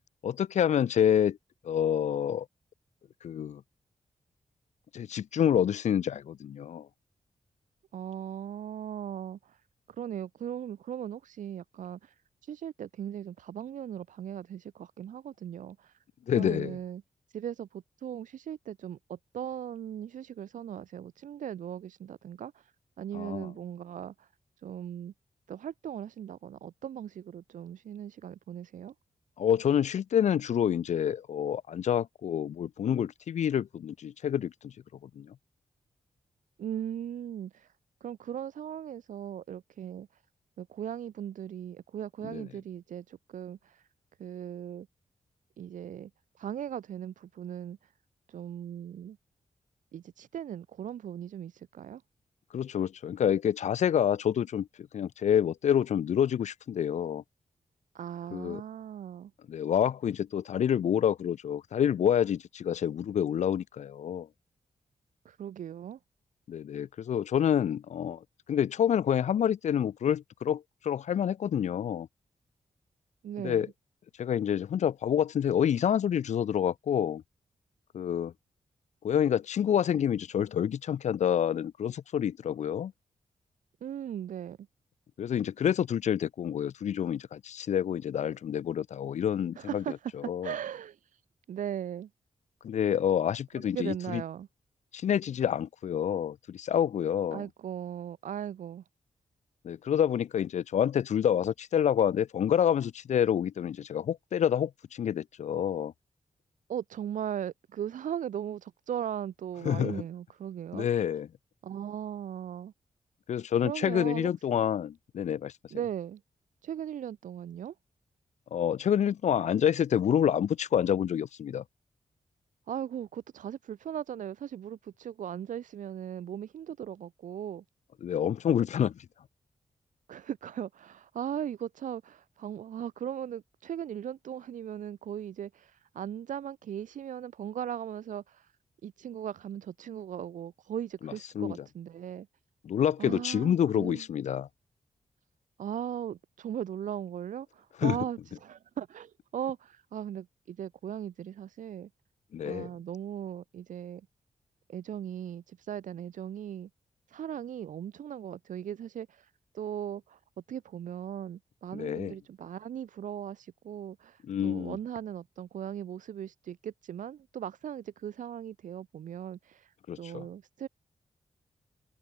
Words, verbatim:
어떻게 하면 제 어 그 제 집중을 얻을 수 있는지 알거든요. 아. 그러네요. 그럼 그러면 혹시 약간 쉬실 때 굉장히 좀 다방면으로 방해가 되실 것 같긴 하거든요. 네네. 그러면은 집에서 보통 쉬실 때 좀 어떤 휴식을 선호하세요? 뭐 침대에 누워 계신다든가 아니면은 아. 뭔가 좀 더 활동을 하신다거나 어떤 방식으로 좀 쉬는 시간을 보내세요? 어 저는 쉴 때는 주로 인제 어 앉아 갖고 뭘 보는 걸 티비를 보든지 책을 읽든지 그러거든요. 음. 그럼 그런 상황에서 이렇게 그 고양이분들이 고야 네네. 고양이들이 이제 쪼끔 그 이제 방해가 되는 부분은 좀 이제 치대는 고런 부분이 좀 있을까요? 그렇죠, 그렇죠. 그러니까 이게 자세가 저도 좀 그 그냥 제 멋대로 좀 늘어지고 싶은데요. 그 아. 네 와 갖고 이제 또 다리를 모으라 그러죠. 다리를 모아야지 이제 지가 제 무릎에 올라오니까요. 그러게요. 네네. 그래서 저는 어 근데 처음에는 고양이 한 마리 때는 뭐 그럴 그럭저럭 할 만했거든요. 근데 네. 제가 인제 혼자 바보 같은데 어디 이상한 소리를 주워 들어 갖고 그 고양이가 친구가 생기면 이제 저를 덜 귀찮게 한다는 그런 속설이 있더라고요. 음 네. 그래서 인제 그래서 둘째를 데리고 온 거예요. 둘이 좀 이제 같이 지내고 이제 나를 좀 내버려 다오 이런 생각이었죠. 네. 근데 어 아쉽게도 어떻게 인제 이 둘이 됐나요? 친해지지 않고요. 둘이 싸우고요. 아이고, 아이고. 네 그러다 보니까 인제 저한테 둘 다 와서 치대려고 하는데 번갈아 가면서 치대러 오기 때문에 이제 제가 혹 때려다 혹 붙인 게 됐죠. 어 정말 그 상황에 너무 적절한 또 말이네요. 그러게요. 네. 아. 그래서 저는 최근 일 그러면 년 혹시 동안 네네 말씀하세요. 네. 최근 일 년 동안요? 어 최근 일 년 동안 앉아 있을 때 무릎을 안 붙이고 앉아 본 적이 없습니다. 아이고 그것도 자세 불편하잖아요. 사실 무릎 붙이고 앉아 있으면은 몸에 힘도 들어가고. 네 엄청 불편합니다. 그러니까요. 아 이거 참 방 아 그러면은 최근 일 년 동안이면은 거의 이제 앉아만 계시면은 번갈아 가면서 이 친구가 가면 저 친구가 오고 거의 이제 그랬을 것 맞습니다. 같은데 놀랍게도 아 지금도 그러고 그 있습니다. 아 정말 놀라운걸요? 아 진짜 어 아 근데 이제 고양이들이 사실 네. 아 너무 이제 애정이 집사에 대한 애정이 사랑이 엄청난 것 같아요. 이게 사실 또 어떻게 보면 많은 네. 분들이 좀 많이 부러워하시고 또 음. 원하는 어떤 고양이 모습일 수도 있겠지만 또 막상 이제 그 상황이 되어 보면 그렇죠. 또 스트레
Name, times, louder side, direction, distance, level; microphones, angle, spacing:
voice 1, 0.2-1.4 1.6-2.5 3.2-3.6 4.9-6.9 16.3-16.8 23.1-23.5 29.4-34.7 35.2-35.3 42.2-42.5 52.5-54.7 54.9-57.2 58.3-58.6 59.5-64.3 66.5-72.1 73.4-73.7 74.2-77.2 77.9-78.3 79.0-82.9 85.2-90.5 92.6-94.2 94.9-97.5 99.6-105.9 109.6-110.0 110.7-111.3 113.3-115.5 118.5-121.6 128.0-129.0 141.0-141.6 142.6-144.5 147.8-148.0 152.3-152.7 161.7-162.1 164.3-164.8 169.9-170.3, left 9 dB, 60° left, 0.4 m, -28 dB
voice 2, 7.9-9.6 9.9-12.2 12.4-16.0 16.3-17.0 17.3-22.7 23.0-24.3 24.6-25.1 25.5-28.9 36.6-37.7 38.0-40.2 40.6-43.9 44.2-44.9 45.6-46.1 46.4-47.9 48.3-49.2 49.9-52.0 57.9-59.3 65.2-66.0 73.2-73.7 83.8-84.6 89.6-91.2 91.5-92.1 93.5-94.5 97.3-98.8 106.7-110.9 111.6-112.7 113.6-114.7 115.7-116.2 116.6-117.7 122.7-127.6 130.1-138.5 138.8-142.3 143.0-144.0 145.6-151.9 152.4-154.0 154.7-156.7 157.1-160.2 160.5-170.7, right 10 dB, 75° right, 0.5 m, -38 dB
cardioid pair, 65°, 13 cm